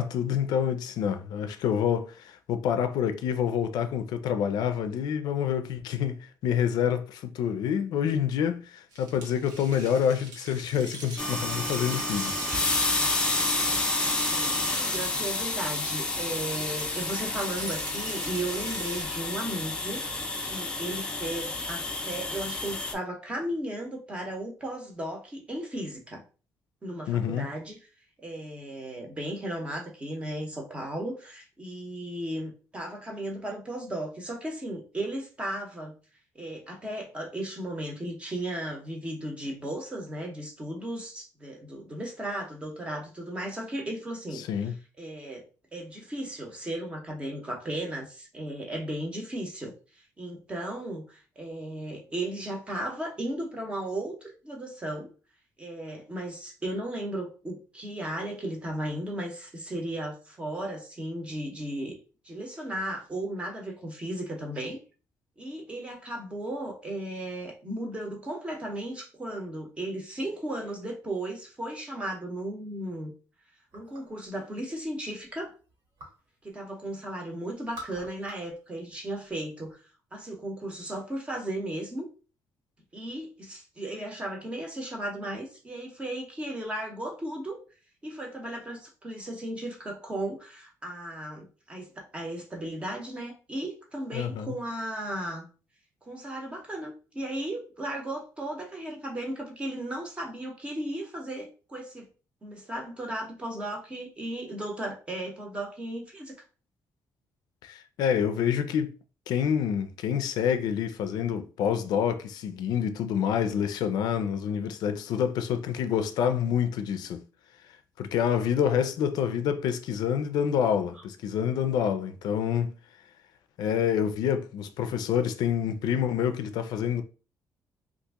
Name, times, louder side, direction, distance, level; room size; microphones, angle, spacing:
voice 1, 0.0-12.8 27.1-27.5 44.3-44.7 94.1-94.6 107.6-108.9 109.3-117.2 118.0-122.7 123.6-127.0, left 8 dB, 80° left, 0.4 m, -27 dB
sound 1, 8.9-19.0, right 3 dB, 85° right, 1.1 m, -39 dB
sound 2, 11.2-22.9, left 2 dB, 15° left, 0.4 m, -30 dB
voice 2, 14.9-20.1 20.4-26.2 26.8-27.8 28.2-35.9 36.3-44.4 45.0-45.4 45.7-49.7 50.2-55.1 55.6-62.0 62.2-64.8 65.4-73.1 73.7-75.5 76.4-79.8 80.1-82.1 82.9-87.6 88.0-95.5 96.0-102.1 102.4-106.3, right 1 dB, 15° right, 0.7 m, -35 dB
sound 3, 73.7-74.2 74.6-76.3 76.6-77.2 77.5-78.6 78.9-79.7, equal, 65° right, 1.4 m, -47 dB
2.9 x 2.5 x 3.4 m
cardioid pair, 175°, 7 cm